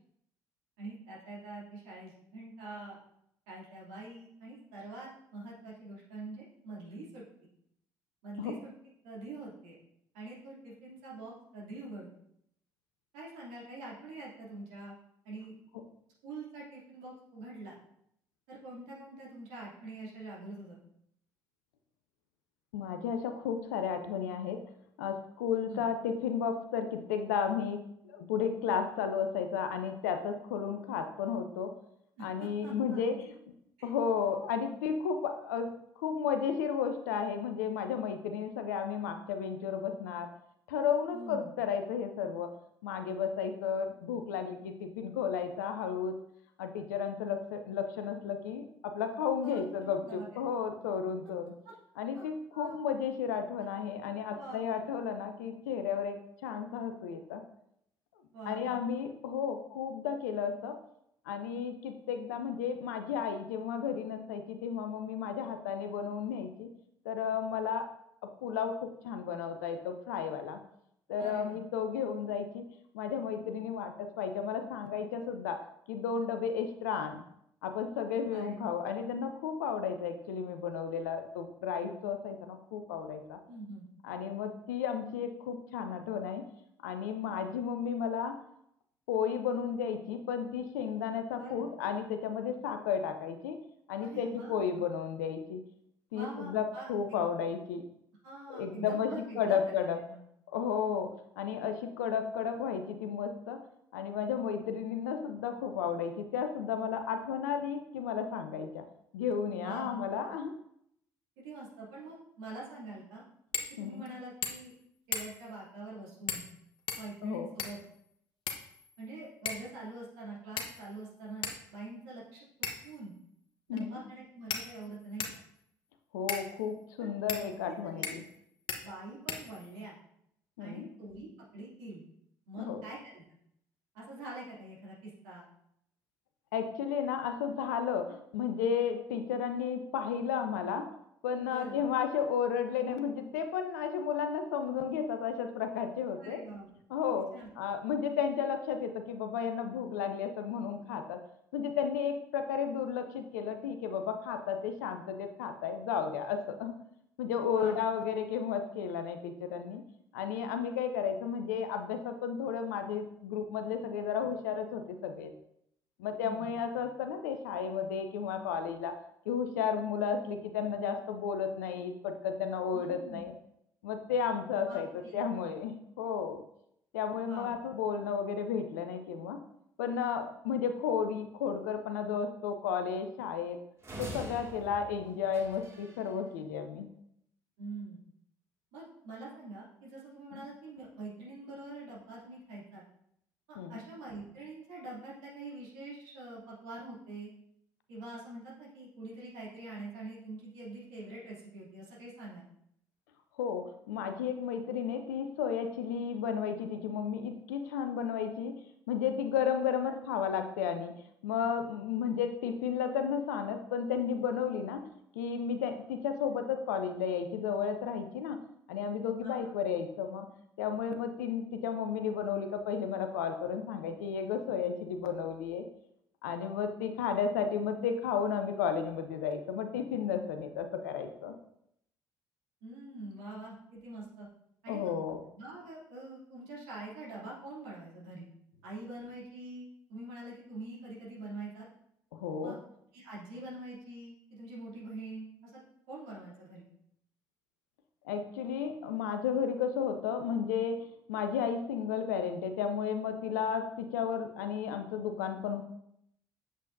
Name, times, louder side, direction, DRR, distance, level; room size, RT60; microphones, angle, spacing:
voice 1, 0.8-3.0 3.5-7.2 8.2-8.7 9.0-9.8 10.1-12.1 13.1-15.0 15.2-15.5 16.2-17.8 18.5-20.8 25.7-25.8 32.2-33.2 33.8-33.9 41.1-41.5 49.4-50.5 52.1-52.3 52.5-52.8 54.3-54.8 58.3-58.8 71.2-71.6 78.3-78.7 83.5-83.9 91.4-91.7 94.0-94.9 96.1-97.3 98.2-100.2 109.6-110.0 111.4-113.2 113.8-114.7 115.1-116.4 117.0-117.8 119.0-122.4 122.8-123.1 123.7-125.2 127.0-127.1 127.4-127.5 127.9-128.2 128.8-129.9 130.6-131.3 131.5-132.0 132.5-133.2 133.9-135.4 141.4-141.8 146.2-146.7 147.3-147.5 157.5-157.9 166.2-166.5 172.7-173.2 174.6-174.8 175.1-175.2 177.2-177.5 187.6-188.0 188.7-192.9 193.5-197.3 197.9-202.4 219.2-219.4 232.6-234.3 234.6-234.9 235.3-238.3 238.6-241.6 242.4-242.5 242.9-245.6 245.9-246.6, right 2 dB, 70° right, -6 dB, 2.7 m, -45 dB
voice 2, 22.7-24.6 25.0-31.7 32.2-33.3 33.8-35.7 36.0-40.3 40.7-42.5 42.8-46.2 46.6-51.5 52.0-57.4 58.5-60.8 61.3-66.7 67.0-67.9 68.2-70.6 71.1-72.7 72.9-75.6 75.9-77.2 77.6-83.4 84.0-86.4 86.8-88.4 89.1-93.6 93.9-95.6 96.1-97.8 98.5-100.0 100.5-103.6 103.9-108.8 109.1-110.5 113.8-114.0 117.2-117.5 123.7-124.0 126.1-128.2 130.6-130.9 132.6-132.8 136.5-140.9 141.2-146.4 146.9-151.2 151.5-156.7 157.2-159.8 160.1-165.3 166.0-168.9 169.3-173.3 173.8-174.9 175.1-176.4 176.9-179.4 179.8-183.6 184.0-186.9 190.3-190.4 193.6-193.8 203.4-208.6 208.9-210.9 211.2-214.8 215.2-218.4 218.7-220.3 220.6-225.6 226.2-231.4 234.7-235.2 242.1-242.5 248.1-255.6, left 7 dB, 75° left, 8 dB, 0.6 m, -33 dB
sound 1, 113.5-113.7 114.1-114.2 114.4-114.7 115.1-115.5 116.3-116.5 116.9-117.9 118.5-119.0 119.5-119.7 120.6-121.0 121.4-121.6 122.6-123.0 123.8-123.9 124.5-125.4 126.3-126.5 127.3-127.4 128.0-128.4 128.7-128.8 129.3-129.8, left 6 dB, 55° left, 1.0 m, -37 dB
sound 2, 183.8-186.1, equal, 30° right, 2.1 m, -44 dB
8.2 x 7.4 x 2.6 m, 0.74 s
figure-of-eight pair, 50°, 10 cm